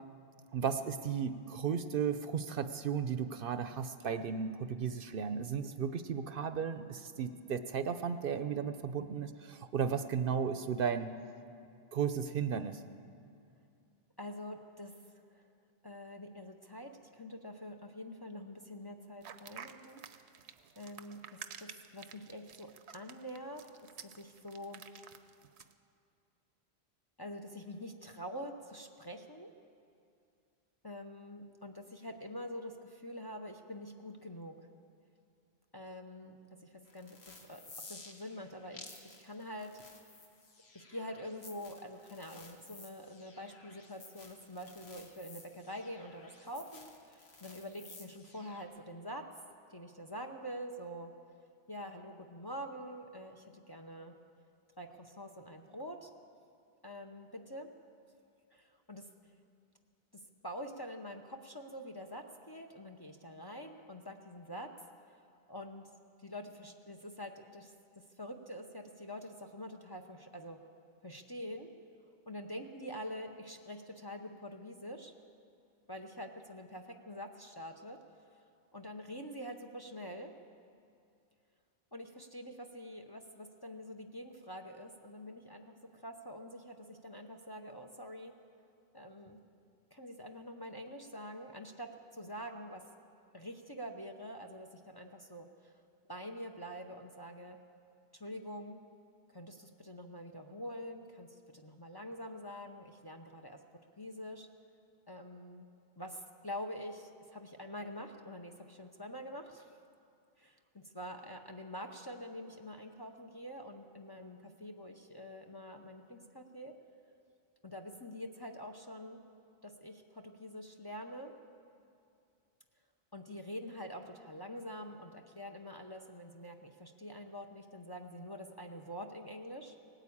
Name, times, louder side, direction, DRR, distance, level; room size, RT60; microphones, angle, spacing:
voice 1, 0.5-11.2 11.9-12.8, right 7 dB, 60° right, 10 dB, 0.7 m, -35 dB
voice 2, 14.2-15.5 15.8-20.0 20.8-23.7 24.0-24.8 27.2-29.5 30.8-34.6 35.7-37.6 37.9-39.7 40.7-49.2 49.7-51.1 51.7-54.1 54.8-56.1 56.8-57.7 58.5-59.1 60.1-64.7 65.1-65.2 65.5-65.9 66.2-70.6 71.0-71.7 72.3-75.1 75.9-78.0 78.7-80.3 81.9-88.3 88.9-89.4 89.9-92.8 93.3-95.8 96.1-97.6 98.1-98.8 99.3-103.6 104.0-104.5 105.1-105.7 106.0-109.7 110.4-116.7 117.6-119.2 119.6-121.3 123.1-129.8, equal, 25° left, 4 dB, 0.7 m, -46 dB
sound 1, 19.2-25.7, right 8 dB, 90° right, 1.0 m, -51 dB
sound 2, 36.9-48.6, left 3 dB, 75° left, 1.6 m, -55 dB
18.5 x 9.1 x 8.5 m, 2.5 s
omnidirectional pair, 1.1 m